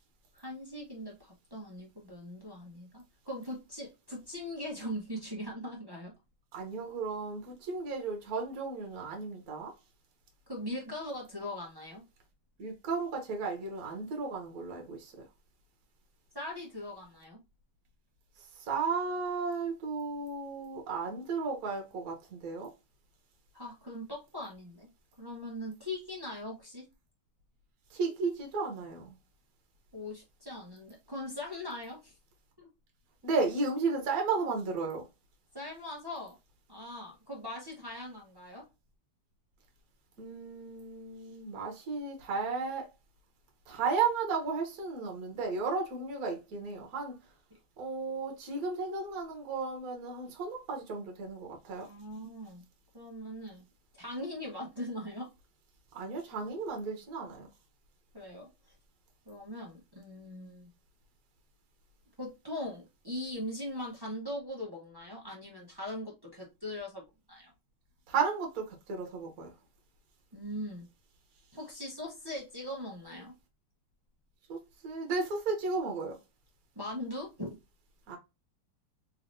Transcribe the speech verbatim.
한식인데 밥도 아니고 면도 아니다? 그럼 부침, 부침개 종류 중에 하나인가요? 아니요, 그럼 부침개 전 종류는 아닙니다. 그 밀가루가 들어가나요? 밀가루가 제가 알기로는 안 들어가는 걸로 알고 있어요. 쌀이 들어가나요? 쌀도 안 들어갈 것 같은데요? 아, 그럼 떡도 아닌데? 그러면은 튀기나요, 혹시? 튀기지도 않아요. 오, 쉽지 않은데? 그럼 삶나요? 네, 이 음식은 삶아서 만들어요. 삶아서? 아, 그럼 맛이 다양한가요? 음... 맛이 다... 다양하다고 할 수는 없는데 여러 종류가 있긴 해요. 한 어... 지금 생각나는 거면은 한 서너 가지 정도 되는 것 같아요. 아, 그러면은 장인이 만드나요? 아니요, 장인이 만들지는 않아요. 그래요? 그러면 음... 보통 이 음식만 단독으로 먹나요? 아니면 다른 것도 곁들여서 먹나요? 다른 것도 곁들여서 먹어요. 음, 혹시 소스에 찍어 먹나요? 소스? 네, 소스에 찍어 먹어요. 만두? 아,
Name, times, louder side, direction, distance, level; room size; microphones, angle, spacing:
voice 1, 0.3-6.1 10.5-12.0 16.3-17.4 23.5-24.9 25.2-26.9 29.9-32.1 32.6-32.7 35.5-36.3 36.7-38.7 51.8-52.6 52.9-53.6 54.0-55.3 58.1-58.5 59.3-60.7 62.2-67.0 67.3-67.5 70.3-70.9 71.5-73.3 76.8-77.5, left 1 dB, 35° right, 0.4 m, -40 dB
voice 2, 6.5-9.7 12.6-15.1 18.7-22.7 27.9-29.2 33.2-35.0 40.2-42.9 43.7-47.2 47.8-51.9 55.9-57.5 68.1-69.5 74.5-74.6 74.8-76.2 78.1-78.2, right 4 dB, 50° right, 1.3 m, -34 dB
3.8 x 3.2 x 2.6 m
omnidirectional pair, 2.4 m